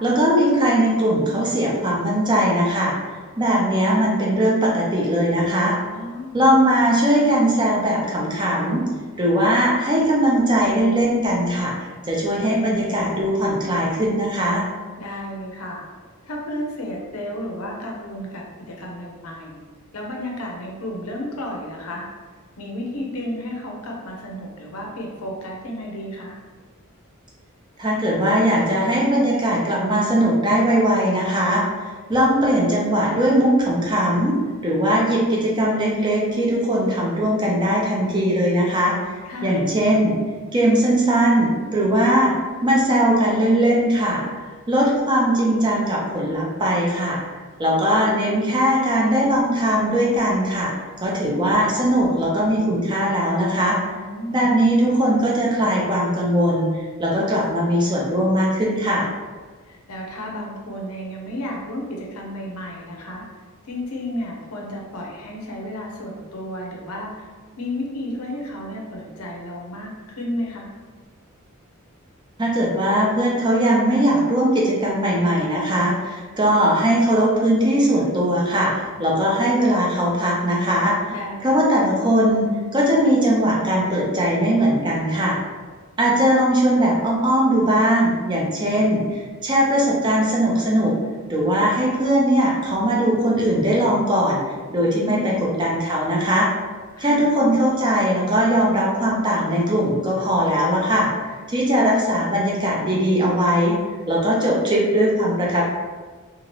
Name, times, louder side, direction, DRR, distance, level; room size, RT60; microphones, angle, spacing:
voice 1, 0.0-2.9 3.4-5.8 6.3-8.9 9.2-14.7 27.8-31.6 32.1-34.4 34.6-39.0 39.4-40.2 40.5-44.2 44.7-47.2 47.6-50.7 51.0-53.8 54.3-59.1 72.4-81.1 81.4-85.4 86.0-90.9 91.3-94.4 94.7-96.5 97.0-103.8 104.1-105.6, equal, 20° right, -3 dB, 0.5 m, -20 dB
voice 2, 5.9-6.4 15.0-15.8 16.3-19.6 19.9-22.1 22.6-26.4 39.2-39.6 53.8-54.5 59.6-63.3 63.6-67.3 67.6-70.7 81.1-81.7 94.9-95.5 97.0-97.4, left 1 dB, 90° left, -1 dB, 0.7 m, -32 dB
2.9 x 2.4 x 2.9 m, 1.4 s
head